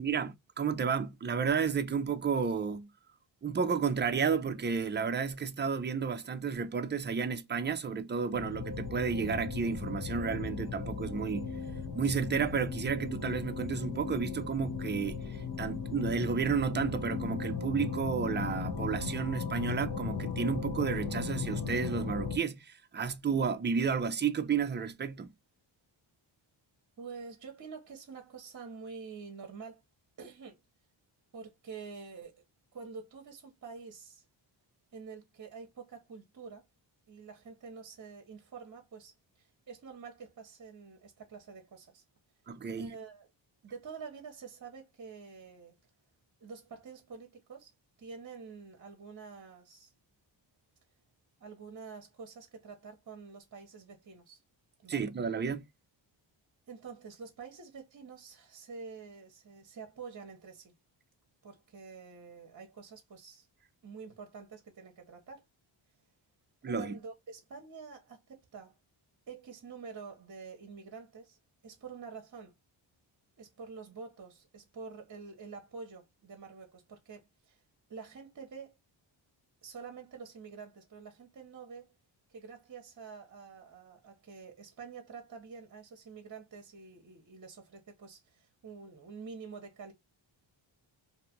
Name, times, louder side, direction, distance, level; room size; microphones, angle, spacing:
voice 1, 0.0-2.9 3.4-11.5 11.9-25.3 42.5-42.9 54.9-55.6 66.6-67.0, right 6 dB, 25° right, 0.4 m, -32 dB
sound 1, 8.3-22.4, left 5 dB, 50° left, 0.8 m, -37 dB
voice 2, 27.0-29.8 30.2-30.6 31.3-32.4 32.7-34.2 34.9-36.7 37.1-39.1 39.4-42.0 42.8-43.3 43.6-45.8 46.4-47.7 48.0-49.9 51.4-54.4 54.8-55.1 56.7-60.7 61.4-63.5 63.8-65.4 66.7-68.7 69.3-71.4 71.6-72.5 73.4-77.6 77.9-78.8 79.6-81.9 82.3-89.9, right 5 dB, 40° right, 0.8 m, -47 dB
2.7 x 2.4 x 2.7 m
cardioid pair, 95°, 47 cm